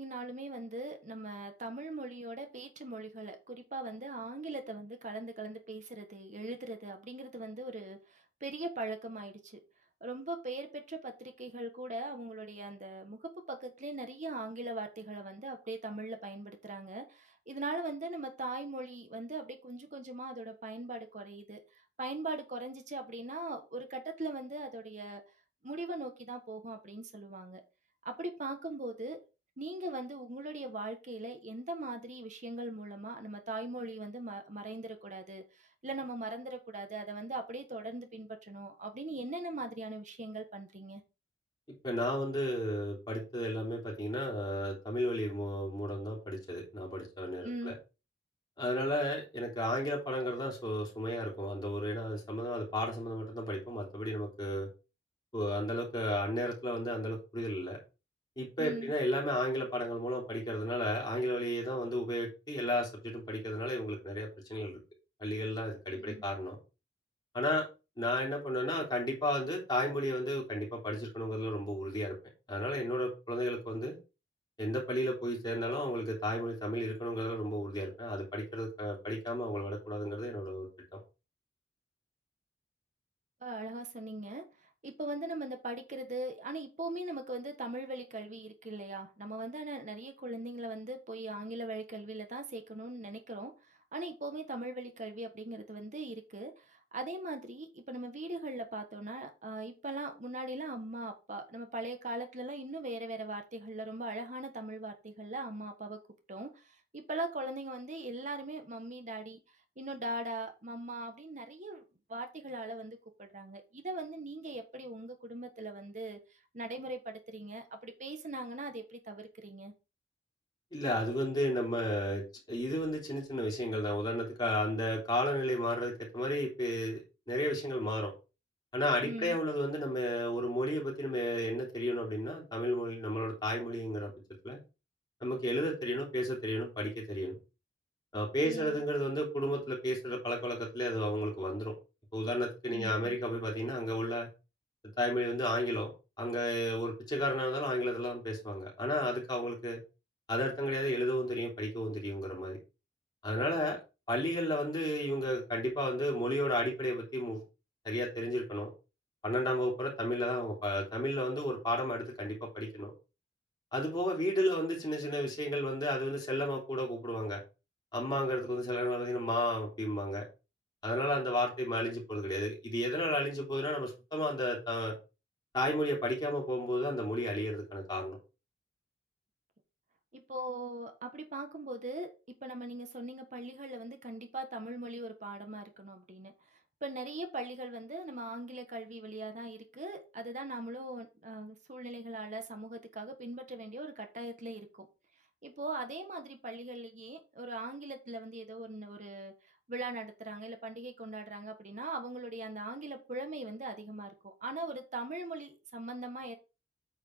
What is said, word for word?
நாளுமே வந்து நம்ம தமிழ் மொழியோட வேற்று மொழிகள, குறிப்பா வந்து ஆங்கிலத்த வந்து கலந்து கலந்து பேசுறது, எழுதுறது அப்படிங்கிறது வந்து ஒரு பெரிய பழக்கமாயிடுச்சு. ரொம்ப பெயர் பெற்ற பத்திரிகைகள் கூட அவங்களுடைய அந்த முகப்பு பக்கத்திலேயே நெறைய ஆங்கில வார்த்தைகள வந்து அப்படியே தமிழ்ல பயன்படுத்துறாங்க. இதனால வந்து நம்ம தாய்மொழி வந்து அப்படியே கொஞ்சம் கொஞ்சமா அதோட பயன்பாடு குறையுது. பயன்பாடு குறைஞ்சுச்சு அப்படின்னா, ஒரு கட்டத்தில வந்து அதோடைய முடிவ நோக்கி தான் போகும் அப்படின்னு சொல்லுவாங்க. அப்படி பார்க்கும்போது, நீங்க வந்து உங்களுடைய வாழ்க்கையில எந்த மாதிரி விஷயங்கள் மூலமா நம்ம தாய்மொழி வந்து ம மறைந்துறக்கூடாது, இல்ல நம்ம மறந்துறக்கூடாது, அத வந்து அப்படியே தொடர்ந்து பின்பற்றணும் அப்படின்னு என்னென்ன மாதிரியான விஷயங்கள் பண்றீங்க? இப்ப நான் வந்து படித்தது எல்லாமே பார்த்தீங்கன்னா, தமிழ் வழி மூ மூடம் தான் படிச்சது. நான் படிச்ச நேரத்தில. ம். அதனால எனக்கு ஆங்கில பாடங்கள் தான் சு சுமையா இருக்கும். அந்த ஒரு ஏன்னா அது சம்மந்தம் அது பாடம் சம்மந்தம் மட்டும் தான் படிப்போம். மத்தபடி நமக்கு ஒ அந்த அளவுக்கு அந்நேரத்தில வந்து அந்த அளவுக்கு புரிதல் இல்ல. இப்ப ம். எப்படின்னா எல்லாமே ஆங்கில பாடங்கள் மூலம் படிக்கிறதுனால, ஆங்கில வழிய தான் வந்து உபயோகித்து எல்லா சப்ஜெக்ட்டும் படிக்கிறதுனால இவங்களுக்கு நெறைய பிரச்சனைகள் இருக்கு. பள்ளிகள் தான் இதுக்கு அடிப்படை ம். காரணம். ஆனா, நான் என்ன பண்ணுவேன்னா, கண்டிப்பா வந்து தாய்மொழிய வந்து கண்டிப்பா படிச்சிருக்கணுங்கிறதுல ரொம்ப உறுதியா இருப்பேன். அதனால என்னோட குழந்தைகளுக்கு வந்து எந்த பள்ளியில போய் சேர்ந்தாலும் அவங்களுக்கு தாய்மொழி தமிழ் இருக்கணுங்கிறதுல ரொம்ப உறுதியா இருப்பேன். அது படிக்கிறதுக்கு படிக்காம அவங்கள விடக்கூடாதுங்கிறது என்னோட ஒரு திட்டம். ரொம்ப அழகா சொன்னீங்க. இப்ப வந்து நம்ம இந்த படிக்கிறது ஆனா இப்பவுமே நமக்கு வந்து தமிழ் வழி கல்வி இருக்கு இல்லையா? நம்ம வந்து ஆனா நெறைய குழந்தைங்கள வந்து போய் ஆங்கில வழி கல்வியில தான் சேர்க்கணும்னு நெனைக்கிறோம். ஆனா இப்பவுமே தமிழ் வழி கல்வி அப்படிங்கிறது வந்து இருக்கு. அதே மாதிரி இப்ப நம்ம வீடுகள்ல பார்த்தோம்னா, அ இப்பலாம் முன்னாடிலாம் அம்மா, அப்பா நம்ம பழைய காலத்துலலாம் இன்னும் வேற வேற வார்த்தைகள்ல ரொம்ப அழகான தமிழ் வார்த்தைகள்ல அம்மா, அப்பாவ கூப்பிட்டோம். இப்பலாம் குழந்தைங்க வந்து எல்லாருமே மம்மி, டாடி இன்னும் டாடா, மம்மா அப்படின்னு நெறைய வார்த்தைகளால வந்து கூப்பிடுறாங்க. இத வந்து நீங்க எப்படி உங்க குடும்பத்துல வந்து நடைமுறைப்படுத்துறீங்க? அப்படி பேசுனாங்கன்னா, அத எப்படி தவிர்க்கிறீங்க? இல்ல அது வந்து நம்ம ச் இது வந்து சின்ன சின்ன விஷயங்கள் தான். உதாரணத்துக்கு அந்த காலநிலை மாறுறதுக்கு ஏத்த மாரி இப்ப நெறைய விஷயங்கள் மாறும். ஆனா அடிப்படையா ம். உள்ளது வந்து நம்ம ஒரு மொழிய பத்தி நம்ம என்ன தெரியணும் அப்டின்னா, தமிழ் மொழி நம்மளோட தாய்மொழிங்கிற பட்சத்தில நமக்கு எழுத தெரியணும், பேச தெரியணும், படிக்க தெரியணும். அ ம். பேசுறதுங்கிறது வந்து குடும்பத்தில பேசுற பழக்கவழக்கத்திலே அது அவங்களுக்கு வந்துரும். இப்போ உதாரணத்துக்கு நீங்க ம். அமெரிக்கா போய் பார்த்தீங்கன்னா, அங்க உள்ள தாய்மொழி வந்து ஆங்கிலம். அங்க ஒரு பிச்சைக்காரனா இருந்தாலும் ஆங்கிலத்தில தான் பேசுவாங்க. ஆனா அதுக்கு அவங்களுக்கு அது அர்த்தம் கிடையாது. எழுதவும் தெரியும், படிக்கவும் தெரியுங்கிற மாரி. அதனால பள்ளிகள்ல வந்து இவங்க கண்டிப்பா வந்து மொழியோட அடிப்படைய பத்தி மு சரியா தெரிஞ்சிருக்கணும். பன்னிரண்டாம் வகுப்பு வரை தமிழ்ல தான் அவங்க ப தமிழ்ல வந்து ஒரு பாடமா எடுத்து கண்டிப்பா படிக்கணும். அதுபோக வீடுல வந்து சின்ன சின்ன விஷயங்கள் வந்து அது வந்து செல்லமா கூட கூப்பிடுவாங்க. அம்மாங்கிறதுக்கு வந்து சில நேரங்கள்ல பார்த்தீங்கன்னா, மா அப்படிம்பாங்க. அதனால அந்த வார்த்தை அழிஞ்சு போறது கிடையாது. இது எதனால அழிஞ்சு போகுதுன்னா, நம்ம சுத்தமா அந்த த தாய்மொழிய படிக்காம போம்போது அந்த மொழி அழியறதுக்கான காரணம். இப்போ அப்படி பார்க்கும்போது, இப்ப நம்ம நீங்க சொன்னீங்க பள்ளிகள்ல வந்து கண்டிப்பா தமிழ் மொழி ஒரு பாடமா இருக்கணும் அப்படின்னு. இப்ப நெறைய பள்ளிகள் வந்து நம்ம ஆங்கில கல்வி வழியா தான் இருக்கு. அதுதான் நம்மளும் அ சூழ்நிலைகளால, சமூகத்துக்காக பின்பற்ற வேண்டிய ஒரு கட்டாயத்தில இருக்கோம். இப்போ அதே மாதிரி பள்ளிகள்லயே ஒரு ஆங்கிலத்தில வந்து ஏதோ ஒண்ணு ஒரு விழா நடத்துறாங்க, இல்ல பண்டிகை கொண்டாடுறாங்க அப்படின்னா, அவங்களுடைய அந்த ஆங்கில புலமை வந்து அதிகமா இருக்கும். ஆனா ஒரு தமிழ் மொழி சம்பந்தமா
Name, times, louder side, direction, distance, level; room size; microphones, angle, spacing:
voice 1, 0.0-9.6 10.0-21.6 22.0-25.2 25.6-27.6 28.0-29.2 29.6-41.0 47.4-47.7 58.6-58.9 66.0-66.2 83.4-84.4 84.8-93.5 93.9-106.0 106.3-106.6 106.9-109.4 109.8-111.8 112.1-116.2 116.5-119.7 129.0-129.4 138.4-138.8 142.7-143.2 180.1-182.1 182.4-186.3 186.8-194.9 195.4-199.3 199.7-206.3, right 2 dB, 45° right, 1.5 m, -40 dB
voice 2, 41.8-47.7 48.6-54.7 55.3-57.8 58.4-64.8 65.2-66.6 67.3-67.7 68.0-72.1 72.5-74.0 74.6-81.0 120.7-128.1 128.7-134.1 134.4-134.6 135.2-137.4 138.1-141.7 142.1-144.3 145.0-145.9 146.2-149.8 150.3-152.6 153.2-153.8 154.1-157.4 157.8-158.7 159.2-162.9 163.7-167.4 167.9-170.2 170.8-174.9 175.5-178.2, equal, 25° left, 3.5 m, -33 dB
9.2 x 4.8 x 4.6 m
head